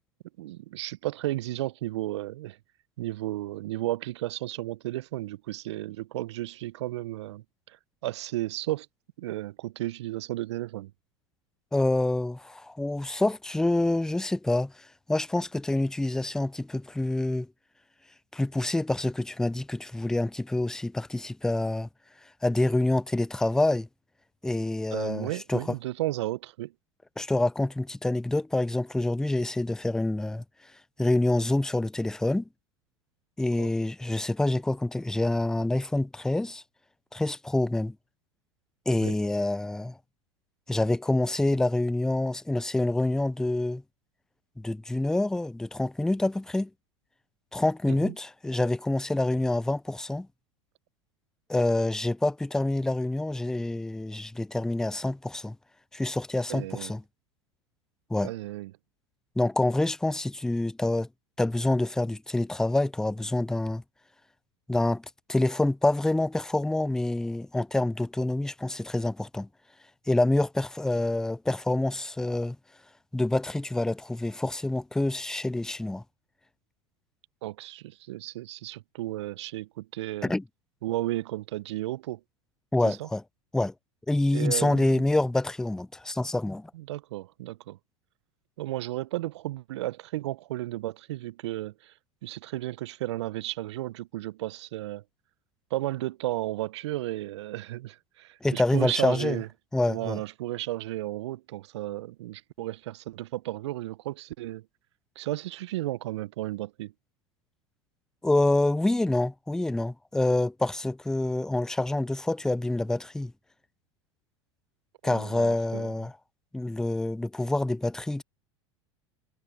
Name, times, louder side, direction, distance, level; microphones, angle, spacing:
voice 1, 0.4-2.6 3.0-8.9 9.2-10.9 24.9-26.7 33.6-33.7 39.0-39.1 47.9-48.1 56.5-56.9 58.2-58.7 77.4-80.3 80.8-82.2 82.8-83.1 84.3-85.1 86.7-87.8 88.6-91.9 92.2-95.0 95.7-99.5 99.9-104.7 105.2-106.9 115.0-115.9, right 16 dB, 70° right, 1.0 m, -34 dB
voice 2, 11.7-14.7 15.1-17.5 18.3-21.9 22.4-23.9 24.4-25.6 27.2-30.4 31.0-32.4 33.4-36.6 37.1-38.0 38.9-40.0 40.7-43.8 44.6-46.7 47.5-50.3 51.5-55.6 55.9-57.0 58.1-58.3 59.4-61.1 61.4-63.8 64.7-65.0 65.3-69.5 70.1-72.6 73.1-76.0 80.2-80.4 82.7-83.2 83.5-83.7 84.1-86.7 98.4-99.4 99.7-100.2 108.2-113.3 115.0-116.1 116.5-118.2, left 2 dB, 5° left, 0.4 m, -27 dB
hypercardioid pair, 80°, 15 cm